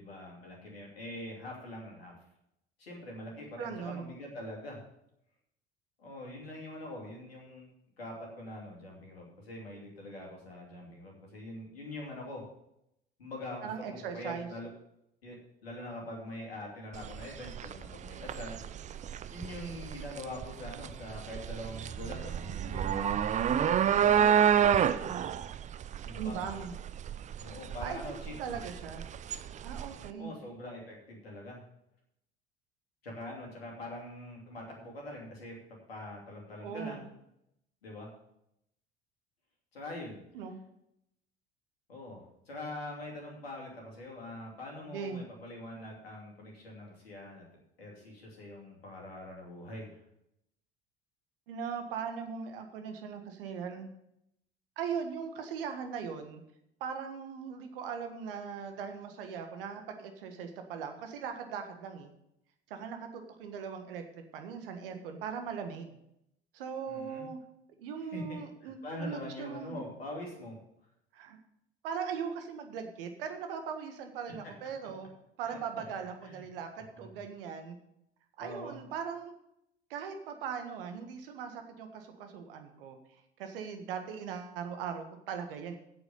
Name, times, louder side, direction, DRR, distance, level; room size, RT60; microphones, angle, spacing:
voice 1, 0.0-2.1 2.8-4.8 6.0-12.4 13.2-14.7 15.2-15.4 15.6-18.6 19.3-25.2 26.1-26.4 27.4-28.6 30.2-31.6 33.0-35.6 35.9-37.1 37.8-38.1 39.7-40.2 41.9-47.4 47.8-50.0 66.9-67.3 68.1-70.6 75.4-75.6 76.2-76.4 78.4-78.8, left 1 dB, 80° left, -1 dB, 2.7 m, -43 dB
voice 2, 3.6-4.1 13.6-14.5 22.6-22.7 26.1-26.7 27.8-28.0 28.4-29.1 29.6-30.4 36.6-37.0 40.3-40.6 44.9-45.2 51.5-53.9 54.8-56.4 56.8-62.1 62.7-66.0 66.5-67.4 67.8-69.8 71.1-71.4 71.8-75.1 75.4-77.8 78.4-79.3 79.9-85.7, right 7 dB, 65° right, 6 dB, 1.5 m, -39 dB
sound 1, 16.9-30.1, right 9 dB, 25° right, 0.4 m, -30 dB
8.3 x 8.0 x 6.8 m, 0.80 s
figure-of-eight pair, 60°, 30 cm